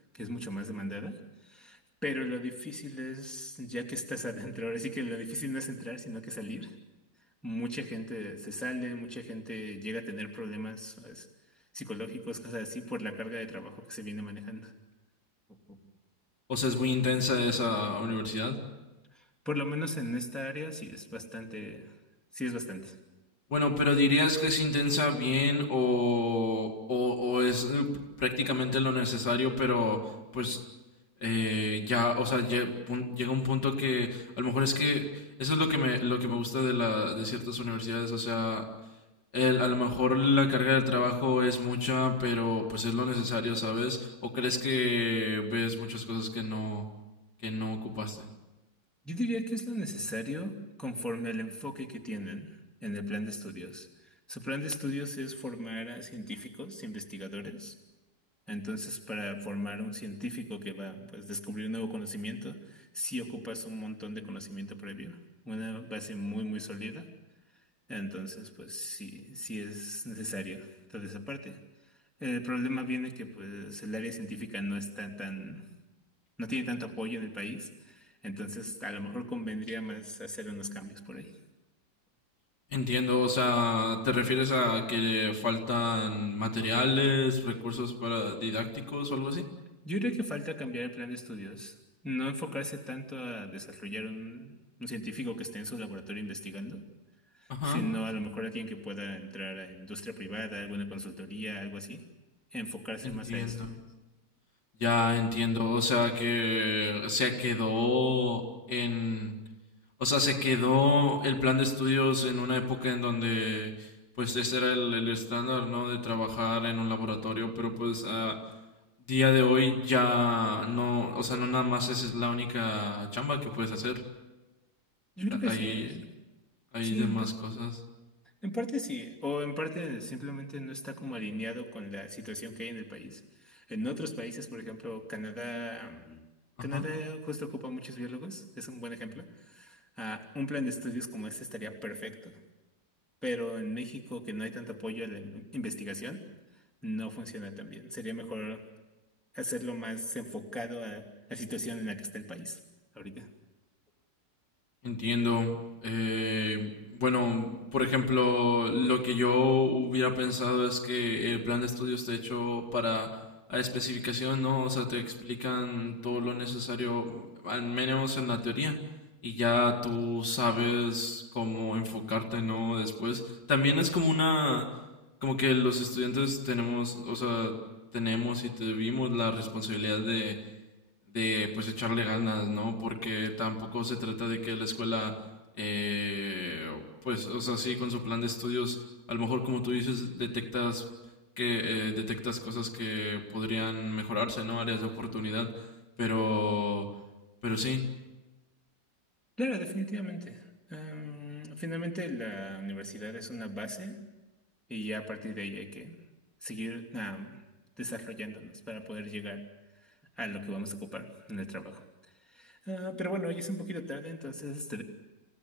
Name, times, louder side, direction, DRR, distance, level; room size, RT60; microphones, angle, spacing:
voice 1, 0.1-6.7 7.4-11.3 11.7-14.7 15.7-15.8 19.1-21.9 22.3-23.0 49.0-57.7 58.5-65.2 65.5-67.1 67.9-71.6 72.2-75.7 76.4-81.3 89.8-91.7 92.0-96.8 97.4-102.0 102.5-103.6 125.2-126.1 126.8-127.3 128.4-136.2 136.6-142.4 143.2-146.2 146.8-148.6 149.3-152.6 152.9-153.3 199.4-204.0 204.7-206.0 206.4-207.4 207.8-209.4 209.8-211.8 212.3-214.8, left 1 dB, ahead, 2 dB, 2.7 m, -37 dB
voice 2, 16.5-18.6 23.5-30.6 31.2-38.7 39.3-46.8 47.4-48.3 82.7-89.4 97.5-97.8 103.3-103.7 104.8-109.4 110.0-113.9 114.2-118.4 119.1-124.0 125.5-125.9 126.7-127.8 136.7-136.9 154.8-163.1 163.5-168.8 169.2-174.7 175.2-177.6 177.9-180.4 181.1-185.1 185.6-188.8 189.1-190.8 191.4-195.5 196.0-196.9 197.4-197.8, left 3 dB, 60° left, 2 dB, 2.7 m, -29 dB
28.5 x 17.0 x 8.3 m, 1.1 s
omnidirectional pair, 2.0 m